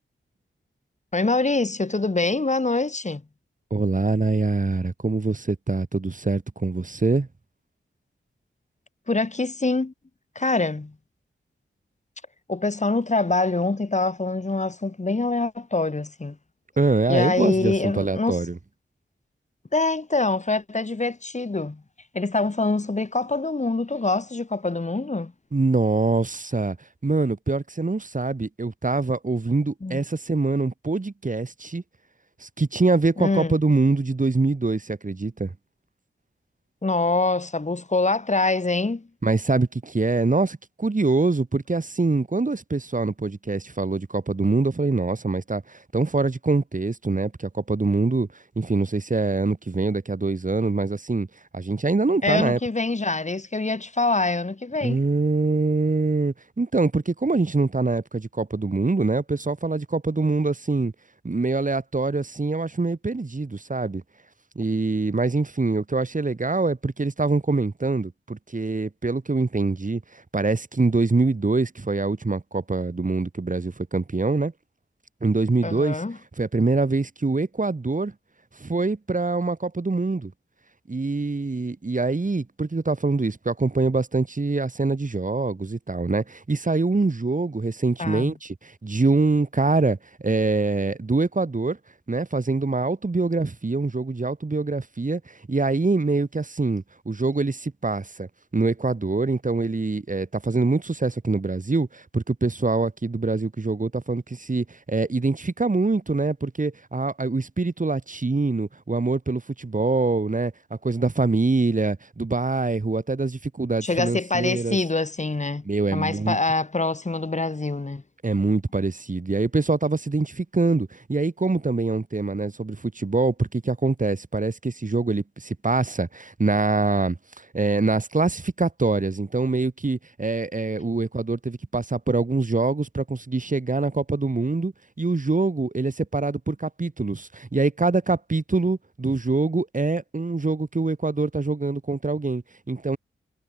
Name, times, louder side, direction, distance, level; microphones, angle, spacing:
voice 1, 1.1-3.2 9.1-9.9 10.4-10.9 12.5-16.4 17.1-18.4 19.7-21.8 22.1-25.3 29.8-30.0 33.2-33.5 36.8-39.1 52.2-55.0 75.6-76.2 88.0-88.3 113.8-115.6 115.9-118.0, left 3 dB, 35° left, 5.3 m, -24 dB
voice 2, 3.7-7.3 16.8-18.6 25.5-26.8 27.0-31.8 32.4-35.5 39.2-48.3 48.6-51.3 51.5-52.6 54.8-60.9 61.2-64.0 64.5-74.5 75.2-76.0 76.4-78.1 78.6-80.3 80.9-91.8 92.1-114.8 115.6-116.4 118.2-134.7 135.0-143.0, right 3 dB, 40° right, 6.3 m, -24 dB
wide cardioid pair, 80°, 21 cm